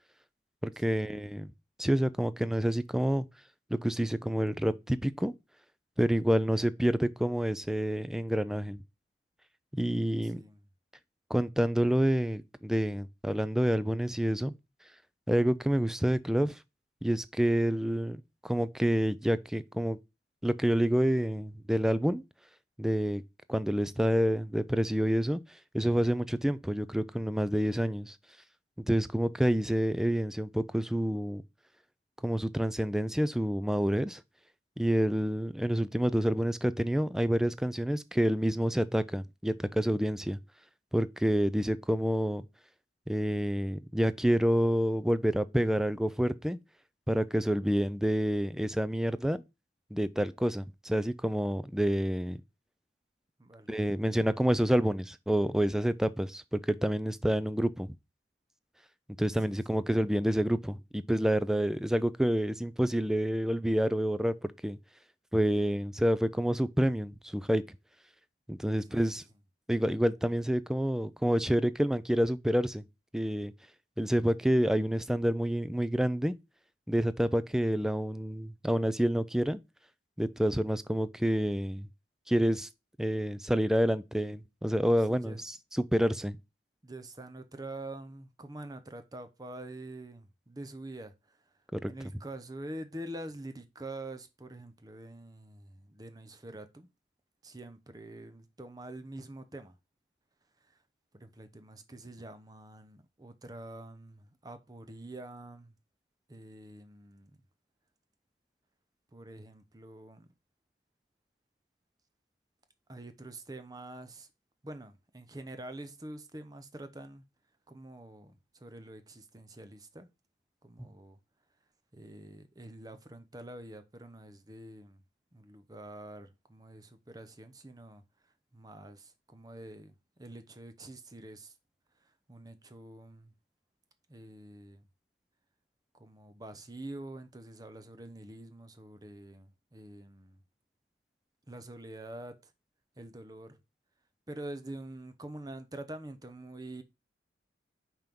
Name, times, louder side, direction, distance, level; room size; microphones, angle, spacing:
voice 1, 0.6-1.5 1.8-3.3 3.7-5.3 6.0-8.8 9.7-10.4 11.3-14.5 15.3-16.6 17.0-20.0 20.4-22.2 22.8-23.2 23.5-25.4 25.7-28.2 28.9-31.4 32.2-34.2 34.8-40.4 40.9-42.4 43.1-46.6 47.1-49.4 49.9-52.4 53.7-57.9 59.2-64.8 65.3-67.6 68.5-69.2 69.7-72.8 73.1-73.5 74.0-76.3 76.9-79.6 80.2-81.9 82.3-82.7 83.0-86.4 91.7-91.9, equal, 5° right, 0.3 m, -28 dB
voice 2, 10.2-10.7 53.4-53.8 59.5-59.7 68.9-69.2 85.0-85.4 86.8-91.4 91.9-96.9 97.4-99.8 100.6-100.8 101.1-105.7 106.3-107.3 109.1-110.3 112.9-114.3 114.6-117.2 117.7-120.1 120.6-121.2 121.9-125.0 125.3-128.0 128.5-131.5 132.0-133.3 134.1-134.9 135.9-140.4 141.5-142.5 143.0-143.6 144.3-146.8, right 1 dB, 20° right, 0.7 m, -46 dB
5.6 x 4.5 x 5.2 m
head